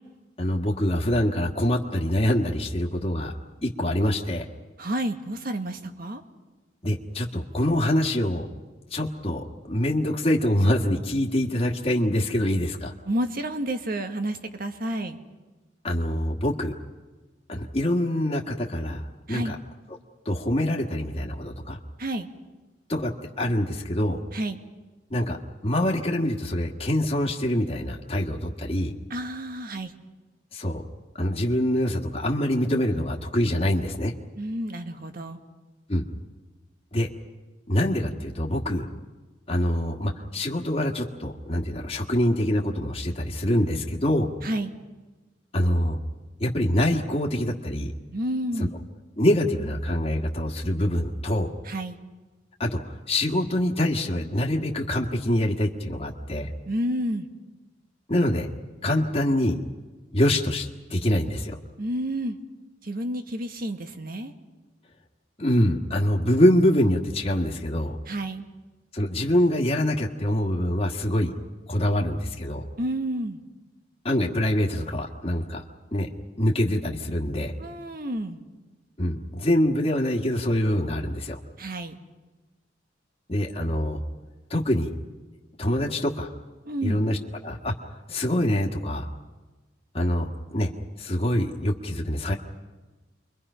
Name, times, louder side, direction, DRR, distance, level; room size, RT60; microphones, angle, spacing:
voice 1, 0.4-3.3 3.6-4.4 6.8-8.4 8.9-12.9 15.8-16.7 17.5-19.0 19.3-19.5 20.2-21.8 22.9-23.1 23.4-24.2 25.1-25.4 25.6-28.9 30.5-30.8 31.2-34.1 35.9-36.0 36.9-37.1 37.7-38.9 39.5-44.3 45.5-46.0 46.4-47.9 49.2-51.5 52.6-56.5 58.1-58.5 58.8-59.6 60.1-61.6 65.4-68.0 68.9-71.3 71.7-72.6 74.0-75.6 75.9-76.1 76.4-77.5 79.0-81.4 83.3-84.0 84.5-84.9 85.6-86.3 86.8-87.2 87.4-87.7 88.1-89.1 89.9-90.7 91.0-92.3, left 1 dB, 35° left, -1 dB, 1.7 m, -25 dB
voice 2, 4.8-6.2 13.1-15.2 19.3-19.6 22.0-22.3 24.3-24.6 29.1-29.9 34.4-35.4 44.4-44.7 48.1-48.7 51.6-52.0 56.6-57.3 61.8-62.4 62.8-64.3 68.1-68.4 72.8-73.4 77.6-78.4 81.6-81.9 86.6-87.0, right 1 dB, 55° right, 7 dB, 1.6 m, -30 dB
29.0 x 23.0 x 5.6 m, 1.2 s
head